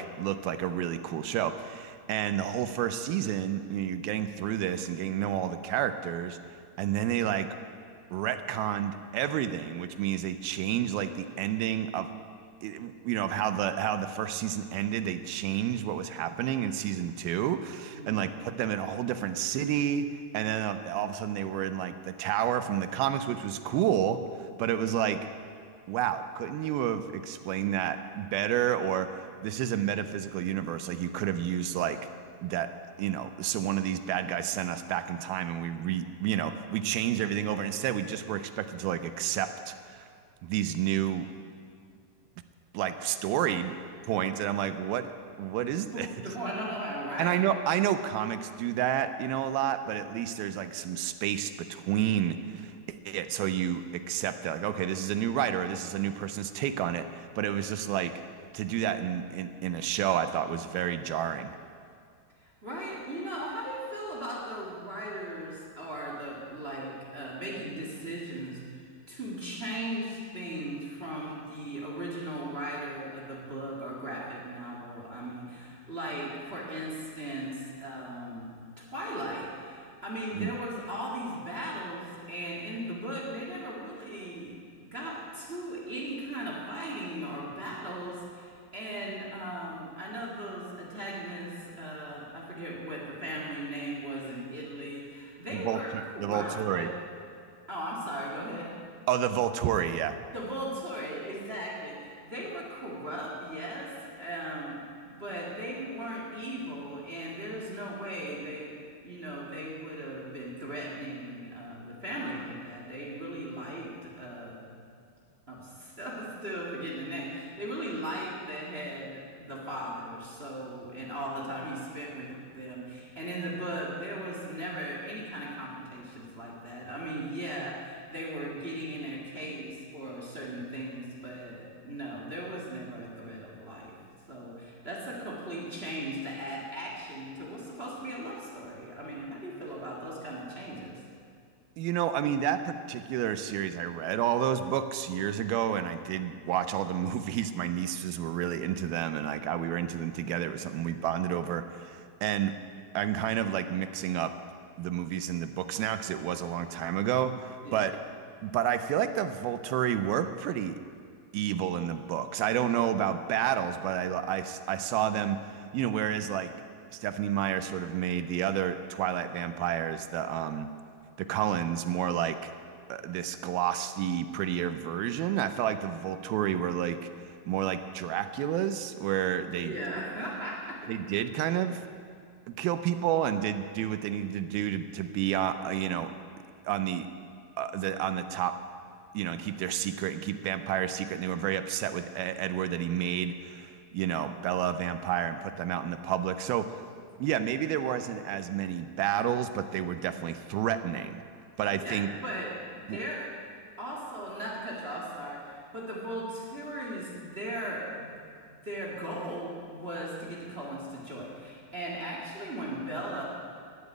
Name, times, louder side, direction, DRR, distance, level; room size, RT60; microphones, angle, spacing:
voice 1, 0.0-7.5 8.1-12.1 12.6-25.2 25.9-32.0 32.4-32.7 33.0-40.1 40.4-41.3 42.7-43.7 44.1-45.1 45.4-46.1 47.2-58.2 58.5-61.5 80.3-80.5 95.5-96.9 99.1-100.1 141.8-152.5 153.0-154.3 154.8-157.9 158.4-160.8 161.3-166.5 166.9-170.7 171.2-172.5 172.9-179.8 180.9-181.8 182.5-186.1 186.6-187.1 187.6-188.5 189.1-196.8 197.2-201.2 201.6-202.1 202.9-203.0, right 11 dB, 85° right, 11 dB, 2.4 m, -30 dB
voice 2, 17.9-18.3 45.9-47.4 62.4-78.5 78.8-84.6 84.9-96.9 97.7-98.7 100.3-104.8 105.0-108.7 109.0-114.6 115.5-133.9 134.3-141.0 157.6-157.8 179.6-180.8 201.8-203.3 203.8-208.1 208.5-213.2, right 1 dB, 30° right, -3 dB, 1.1 m, -38 dB
11.5 x 8.1 x 9.3 m, 2.2 s
omnidirectional pair, 4.3 m